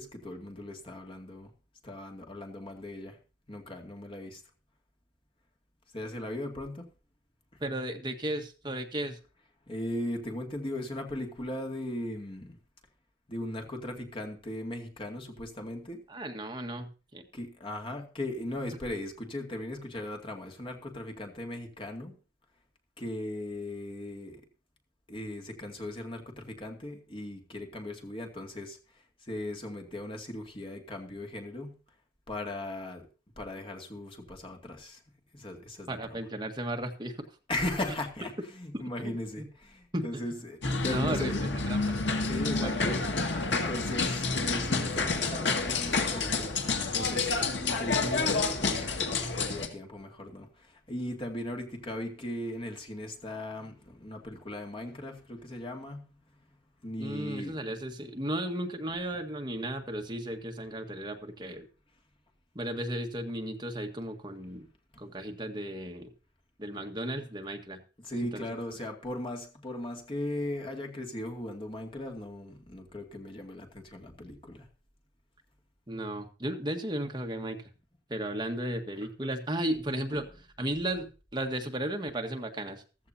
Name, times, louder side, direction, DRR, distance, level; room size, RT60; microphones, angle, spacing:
voice 1, 0.0-1.5 1.8-3.2 3.5-4.4 5.9-6.9 9.7-12.6 13.3-16.0 17.3-22.2 23.0-24.5 25.1-28.8 29.2-31.8 32.3-33.1 33.4-35.0 35.3-36.0 37.5-41.5 42.1-56.1 56.8-57.6 64.9-65.0 68.0-74.7 80.1-80.2, left 1 dB, 30° left, 3 dB, 2.3 m, -38 dB
voice 2, 7.6-9.2 16.1-17.3 35.9-37.3 38.7-39.5 39.9-40.2 40.8-41.9 42.6-42.8 57.0-61.7 62.5-64.7 65.0-66.1 66.6-67.8 68.1-68.4 75.9-77.6 78.1-80.3 80.6-82.8, right 1 dB, 25° right, 4 dB, 1.6 m, -35 dB
sound 1, 40.6-49.7, left 3 dB, 75° left, 2.2 m, -29 dB
15.0 x 13.5 x 2.8 m, 0.34 s
head